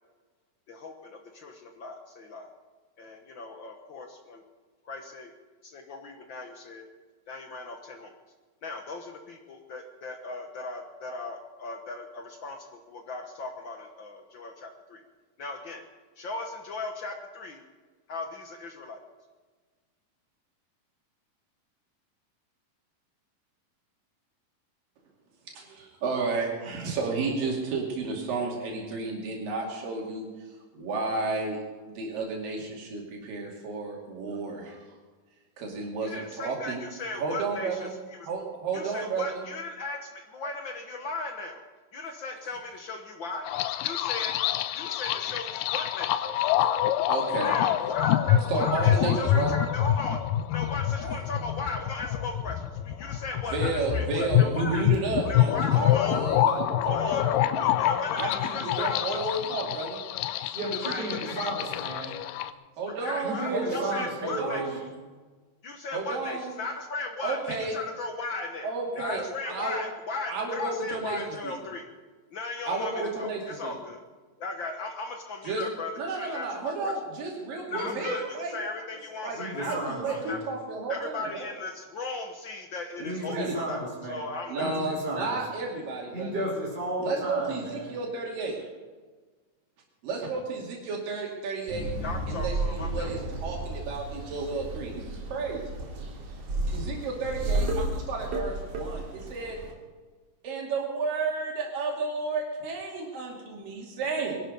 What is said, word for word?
the hope of the children of Lot, Selah. And, you know, of course, when Christ said, said go read what Daniel said, Daniel ran off ten horns. Now, those are the people that that uh, that are that are uh, that are responsible for what God is talking about in uh, Joel chapter three. Now, again, show us in Joel chapter three how these are Israelites. All right, so he just took you to Psalms eighty-three and did not show you why the other nations should prepare for war, because it wasn't talking. You said hold what on, nations? Brother. Was, hold, hold you on, said brother. What? You didn't ask me. Wait a minute, you're lying now. You didn't say tell me to show you why. You said you said to show you what nation. Okay. So all the nations, right? No, hold on. No, why? Since you want to talk about why, we're gonna answer both questions. You just said what? Bill, Bill, you muted up. Hold on. Hold on. Yeah, but you didn't get the psalmist, man. Hold on. You said what nations? You said what nations? Now I'm spreading what? Okay. You're trying to throw why in there. Okay. I'm spreading why. Why? I was going to why in Joel three. Now you don't want me to talk. It's all good. I got it. I'm, I'm just going to mute up, brother. No, no, no, no. Hold on. Just real quick. No, you can say everything you want to say now. Everybody in this room sees that it is open. So I'm no, not everybody. He does this all the time. Let's go to Ezekiel thirty-eight. Let's go to Ezekiel thirty, thirty-eight and let's see what it's talking about in Joel three. This is crazy. Ezekiel thirty-eight, I'm going to start at verse one. It said, and the word of the Lord came unto me, saying,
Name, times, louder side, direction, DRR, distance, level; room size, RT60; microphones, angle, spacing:
voice 1, 0.7-2.5 3.0-4.4 4.8-5.3 5.6-6.9 7.3-8.1 8.6-15.0 15.4-15.8 16.2-17.6 18.1-19.0 36.0-38.3 38.7-41.6 41.9-43.5 43.8-44.4 44.7-46.5 47.4-50.2 50.5-54.8 55.3-56.2 56.8-57.3 57.5-59.2 60.8-61.5 63.0-64.6 65.6-68.7 68.9-71.9 72.3-74.0 74.4-76.9 77.7-78.2 78.5-80.4 80.9-83.8 84.1-84.8 92.0-93.1, left 3 dB, 70° left, 4 dB, 1.1 m, -37 dB
voice 2, 25.5-30.5 30.7-34.8 35.6-36.8 37.1-38.0 38.2-39.5 46.6-46.7 47.1-47.5 48.5-49.5 51.0-51.2 53.4-57.5 58.2-60.0 62.8-64.8 65.9-66.6 67.2-67.8 68.6-69.8 70.3-71.6 72.7-73.8 75.4-75.6 76.0-78.6 79.2-81.4 83.0-83.6 84.5-86.4 87.0-88.7 90.0-91.9 92.3-95.6 96.7-99.0 99.3-99.6 100.4-104.4, right 3 dB, 85° right, -1 dB, 4.1 m, -32 dB
sound 1, 43.5-62.5, left 12 dB, 85° left, 2.2 m, -26 dB
voice 3, 60.4-62.1 63.2-64.9 77.7-77.9 79.3-80.4 83.0-84.2 84.6-85.4 86.1-87.9, right 1 dB, 15° right, -6 dB, 5.6 m, -33 dB
sound 2, 91.7-99.7, right 1 dB, 50° right, 3.2 m, -32 dB
21.5 x 11.5 x 5.3 m, 1.4 s
omnidirectional pair, 3.8 m